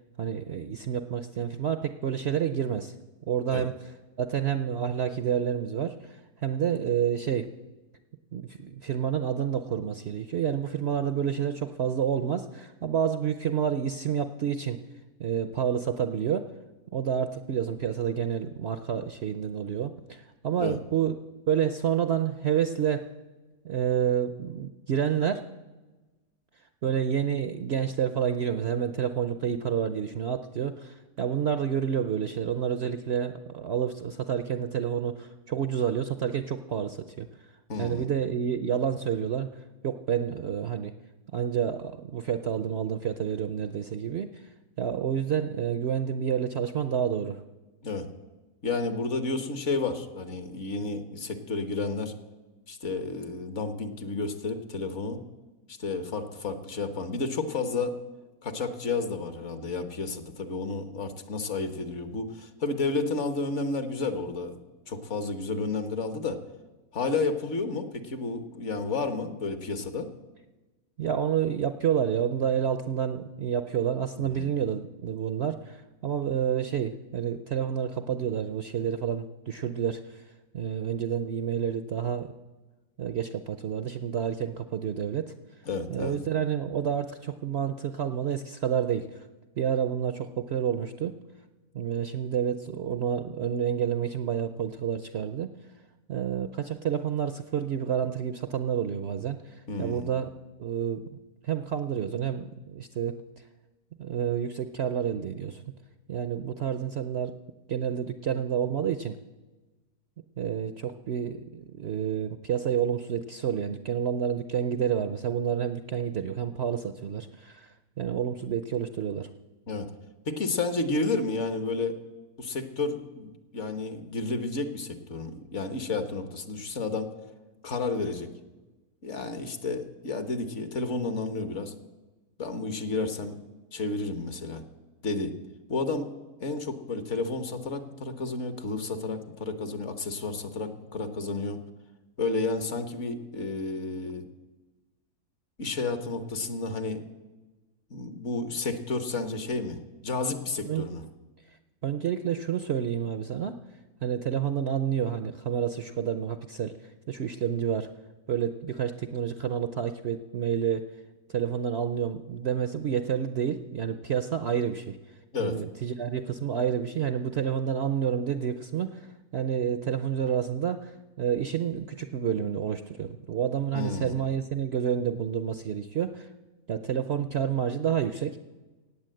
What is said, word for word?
Hani e, isim yapmak isteyen firmalar pek böyle şeylere girmez. Orada hem Evet. zaten hem ahlaki değerlerimiz var hem de e, şey firmanın adını da koruması gerekiyor. Yani bu firmalarda böyle şeyler çok fazla olmaz. Ha, bazı büyük firmalar isim yaptığı için e, pahalı satabiliyor. O da artık biliyorsun piyasada genel marka şeyinden oluyor. Ama Evet. bu böyle sonradan hevesle e, girenler, böyle yeni gençler falan giriyor mesela, hemen telefonculukta iyi para var diye düşünüyor, at diyor. Ya bunlar da görülüyor böyle şeyler. Onlar özellikle alıp satarken de telefonu çok ucuz alıyor, satarken çok pahalı satıyor. Hı Yani bir hı. de y- yalan söylüyorlar. Yok ben e, hani anca bu fiyata aldım, aldığım fiyata veriyorum neredeyse gibi. Ya o yüzden e, güvendiğim bir yerle çalışman daha doğru. Evet. Yani burada diyorsun şey var. Hani yeni sektöre girenler işte e, dumping gibi gösterip telefonu işte farklı farklı şey yapan. Bir de çok fazla kaçak cihaz da var herhalde ya piyasada. Tabii onu artık nasıl ayırt ediliyor bu. Tabii devletin aldığı önlemler güzel orada. Çok fazla güzel önlemler aldı da hala yapılıyor mu? Peki bu yani var mı böyle piyasada? Ya onu yapıyorlar ya. Onu da el altından yapıyorlar. Aslında biliniyordu bunlar. Ama e, şey yani telefonları kapatıyorlar. Bu şeyleri falan düşürdüler. E, önceden e-mailleri daha e, geç kapatıyorlardı. Şimdi daha erken kapatıyor devlet. Evet, E, o evet. yüzden hani o da artık çok bir mantığı kalmadı. Eskisi kadar değil. Bir ara bunlar çok popüler olmuştu. E, şimdi devlet onu önünü engellemek için bayağı politikalar çıkardı. Ee, kaçak telefonlar sıfır gibi, garanti gibi satanlar oluyor bazen. Ya Hmm. burada e, hem kandırıyorsun hem işte e, yüksek karlar elde ediyorsun. Yani bu tarz insanlar genelde dükkanında olmadığı için e, çok bir e, piyasaya olumsuz etkisi oluyor. Yani dükkan olanların dükkan gideri var. Mesela bunların hem dükkan gideri yok hem pahalı satıyorlar. Yani olumsuz bir etki oluşturuyorlar. Evet. Peki sence girilir mi? Yani böyle bu sektör yani girilebilecek bir sektör mü? Yani iş hayatı noktasında düşünsen adam karar verecek. Yani işte ya dedi ki telefondan anlıyor biraz. Ben bu işe girersem çeviririm mesela dedi. Bu adam en çok böyle telefon satarak para kazanıyor, kılıf satarak para kazanıyor, aksesuar satarak para kazanıyor. Böyle yani sanki bir e, iş hayatı noktasında hani bu sektör sence şey mi? Cazip bir sektör mü? Öncelikle şunu söyleyeyim abi sana. Hani telefondan anlıyor, hani kamerası şu kadar megapiksel, işte şu işlemci var. Böyle birkaç teknoloji kanalı takip etmeyle telefondan anlıyorum demesi bu yeterli değil. Yani piyasa ayrı bir şey. Evet. Yani ticari kısmı ayrı bir şey. Hani bu telefondan anlıyorum dediği kısmı yani telefoncular arasında e, işin küçük bir bölümünü oluşturuyor. O adamın hani Hmm. sermayesini göz önünde bulundurması gerekiyor. Ya telefon kâr marjı daha yüksek.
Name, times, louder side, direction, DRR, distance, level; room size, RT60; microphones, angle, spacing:
voice 1, 0.2-2.9 3.3-3.7 4.2-7.5 8.3-14.8 15.2-16.5 16.9-21.1 21.5-23.1 23.6-25.4 26.8-37.3 37.8-39.5 39.8-40.9 41.3-44.5 44.8-47.4 71.0-80.3 80.5-82.3 83.0-85.3 85.9-89.2 89.6-91.2 91.7-95.5 96.1-100.3 100.6-101.2 101.4-103.4 104.0-105.6 106.1-107.3 107.7-109.2 110.4-119.3 150.7-150.9 151.8-153.6 154.0-156.7 157.1-157.9 158.3-160.8 161.3-165.0 165.4-176.3 176.7-178.4, right 8 dB, 60° right, 10 dB, 0.7 m, -29 dB
voice 2, 37.7-38.1 47.8-48.1 48.6-52.1 52.7-55.2 55.7-58.0 58.4-64.6 64.9-66.4 66.9-70.1 74.2-74.5 85.6-86.2 99.7-100.1 119.7-119.9 120.3-121.9 122.4-127.1 127.6-128.3 129.0-131.7 132.4-133.3 133.7-134.6 135.0-135.3 135.7-136.1 136.4-141.6 142.2-144.2 145.6-147.1 147.9-151.0 165.3-165.6 173.7-174.1, left 3 dB, 55° left, 9 dB, 1.3 m, -31 dB
17.5 x 8.1 x 7.7 m, 1.2 s
omnidirectional pair, 1.6 m